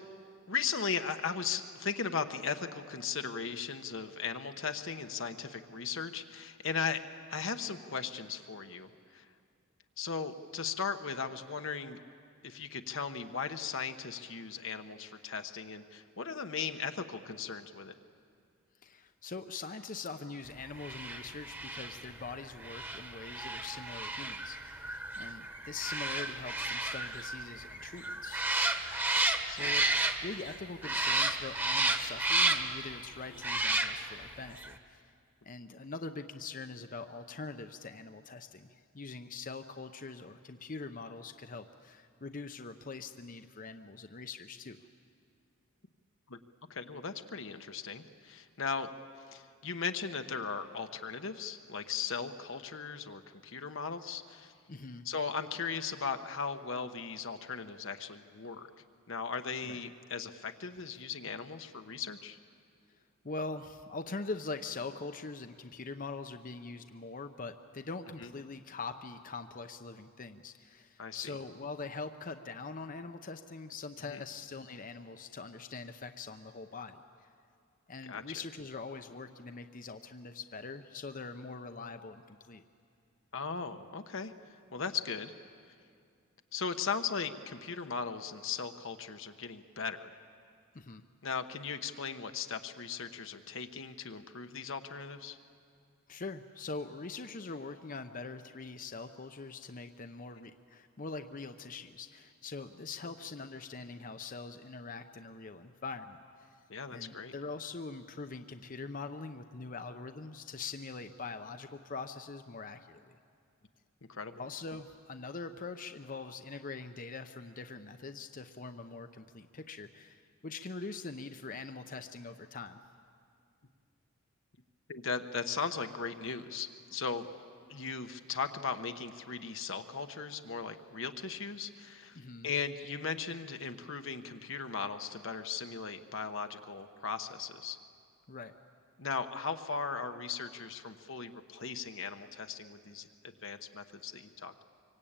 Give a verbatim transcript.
Recently, I, I was thinking about the ethical considerations of animal testing and scientific research, and I, I have some questions for you. So, to start with, I was wondering if you could tell me, why do scientists use animals for testing, and what are the main ethical concerns with it? So, scientists often use animals in research because their bodies work in ways that are similar to humans. And this similarity helps them study diseases and treatments. So, big ethical concerns about animal suffering and whether it's right to use animals for their benefit. And another big concern is about alternatives to animal testing. Using cell cultures or computer models could help reduce or replace the need for animals in research, too. But- Okay, well, that's pretty interesting. Now, you mentioned that there are alternatives like cell cultures or computer models. Mhm. So, I'm curious about how well these alternatives actually work. Now, are Right. they as effective as using animals for research? Well, alternatives like cell cultures and computer models are being used more, but they don't Hmm. completely copy complex living things. I see. So while they help cut down on animal testing, some Hmm. tests still need animals to understand effects on the whole body. And Gotcha. researchers are always working to make these alternatives better so they're more reliable and complete. Oh, okay. Well, that's good. So it sounds like computer models and cell cultures are getting better. Mhm. Now, can you explain what steps researchers are taking to improve these alternatives? Sure. So researchers are working on better three D cell cultures to make them more re- more like real tissues. So this helps in understanding how cells interact in a real environment. Yeah, that's And great. they're also improving computer modeling with new algorithms to simulate biological processes more accurately. Incredible. Also, another approach involves integrating data from different methods to form a more complete picture, which can reduce the need for animal testing over time. That that sounds like great news. So you've talked about making three D cell cultures more like real tissues, Mhm. and you mentioned improving computer models to better simulate biological processes. Right. Now, how far are researchers from fully replacing animal testing with these advanced methods that you've talked?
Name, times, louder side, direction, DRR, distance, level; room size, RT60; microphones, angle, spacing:
voice 1, 0.5-7.0 7.3-9.3 10.0-12.0 12.4-17.9 29.5-29.7 46.3-46.4 46.7-48.9 49.3-54.5 55.0-58.7 59.1-62.4 68.2-68.3 71.0-71.4 74.1-74.2 78.1-78.2 83.3-84.3 84.7-85.3 86.5-90.1 91.2-95.4 106.7-107.3 114.1-114.4 124.9-127.3 127.7-137.8 139.0-143.1 143.4-144.6, left 5 dB, 65° left, 7 dB, 1.0 m, -37 dB
voice 2, 18.8-28.5 29.6-29.9 30.2-35.1 35.4-44.8 54.7-55.0 59.6-59.8 63.2-77.3 77.9-82.6 90.7-91.0 96.1-106.6 106.9-113.2 114.4-122.8 132.1-132.5 138.3-138.5, left 4 dB, 40° left, 8 dB, 0.7 m, -43 dB
sound 1, 20.8-30.5 30.8-32.8 33.4-34.2 34.6-34.7, right 2 dB, 10° right, 1.2 m, -32 dB
25.0 x 24.5 x 8.8 m, 2.3 s
head